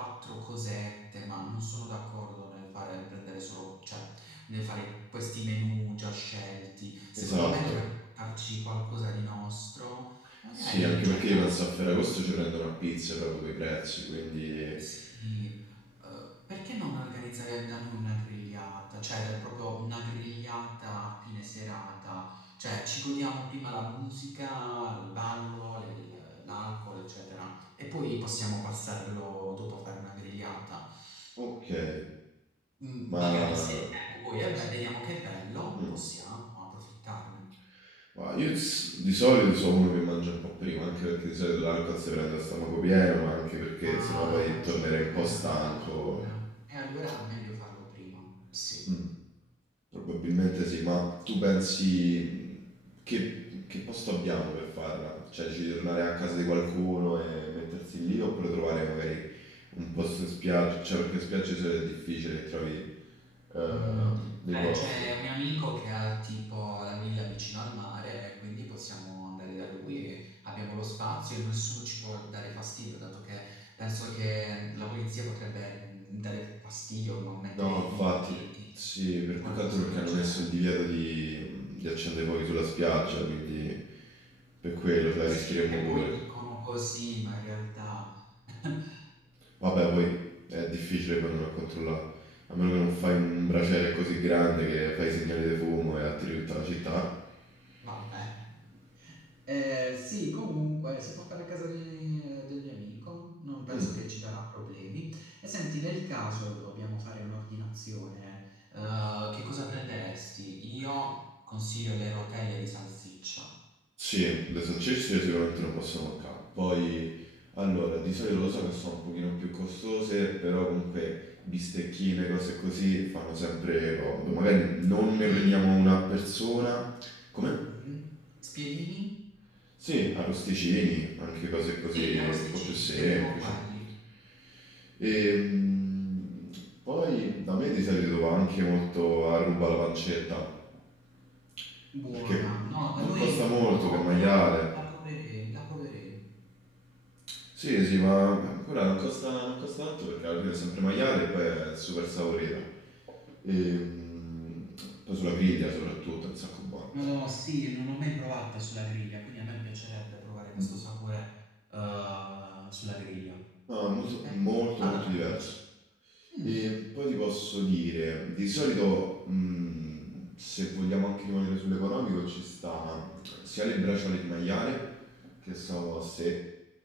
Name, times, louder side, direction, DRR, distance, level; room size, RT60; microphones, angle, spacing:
voice 1, 0.0-7.8 8.2-11.5 14.8-31.4 32.8-37.5 43.8-48.9 63.7-78.7 79.3-80.4 85.3-89.1 93.0-93.1 96.7-97.0 97.8-98.6 99.0-99.2 99.5-113.6 125.2-125.7 127.7-128.0 128.4-129.2 131.9-133.9 141.9-146.3 156.9-161.3 161.7-163.5 164.2-164.3 164.8-165.5 166.3-166.6, right 1 dB, 55° right, -4 dB, 2.2 m, -37 dB
voice 2, 7.2-7.8 10.5-15.3 31.4-32.1 33.1-33.9 35.7-35.9 37.7-46.2 48.9-49.1 49.9-52.6 53.0-63.1 63.5-64.1 64.4-65.1 77.6-78.4 78.7-84.3 84.6-86.1 89.4-90.2 90.5-97.9 103.7-103.9 114.0-127.6 128.5-128.6 129.8-132.4 132.7-133.5 134.3-140.7 141.6-141.7 142.2-142.4 143.0-144.7 147.3-156.9 160.5-160.7 163.7-165.5 166.4-176.3, right 1 dB, 35° right, -8 dB, 1.5 m, -30 dB
10.0 x 7.6 x 2.7 m, 0.90 s
head